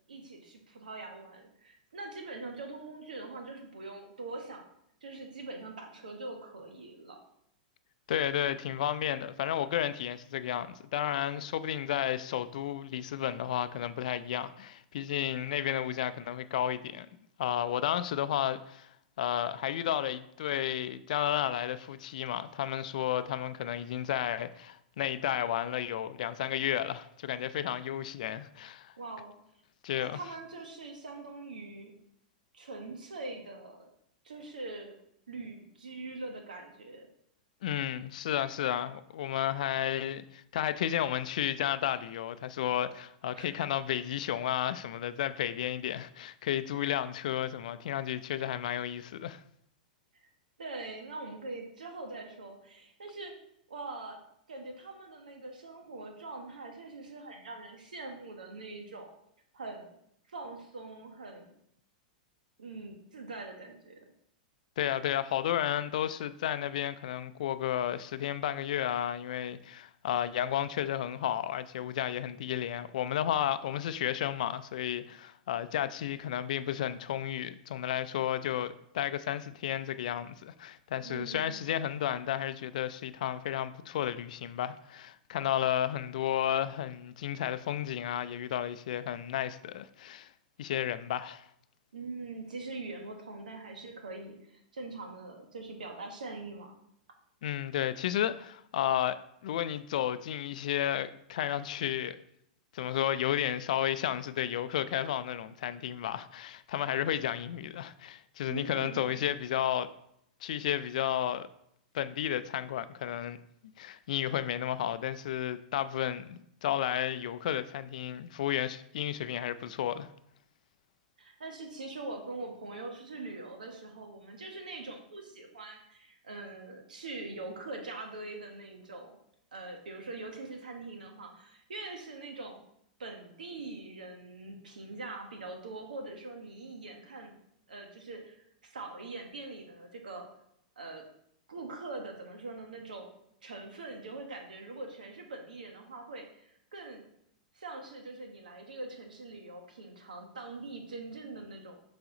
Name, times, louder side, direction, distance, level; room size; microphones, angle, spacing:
voice 1, 0.1-4.6 5.0-7.2 29.0-29.4 30.0-31.9 32.5-33.9 34.2-35.0 35.3-37.1 43.3-43.5 46.7-46.9 50.1-50.3 50.6-53.3 53.7-54.2 54.5-59.1 59.5-59.9 60.3-61.5 62.6-64.0 81.0-81.7 91.9-96.7 108.5-109.2 121.2-129.2 129.5-132.6 133.0-137.3 137.7-140.3 140.8-141.0 141.5-143.1 143.4-147.0 147.5-151.7, right 3 dB, 85° right, 1.4 m, -43 dB
voice 2, 8.1-17.1 17.4-18.9 19.2-28.9 29.8-30.2 37.6-49.4 64.8-90.3 90.6-91.5 97.4-102.2 102.7-109.9 110.4-111.5 111.9-113.4 113.8-120.1, left 11 dB, 65° left, 0.4 m, -32 dB
7.0 x 4.2 x 3.9 m
hypercardioid pair, 110°, 4 cm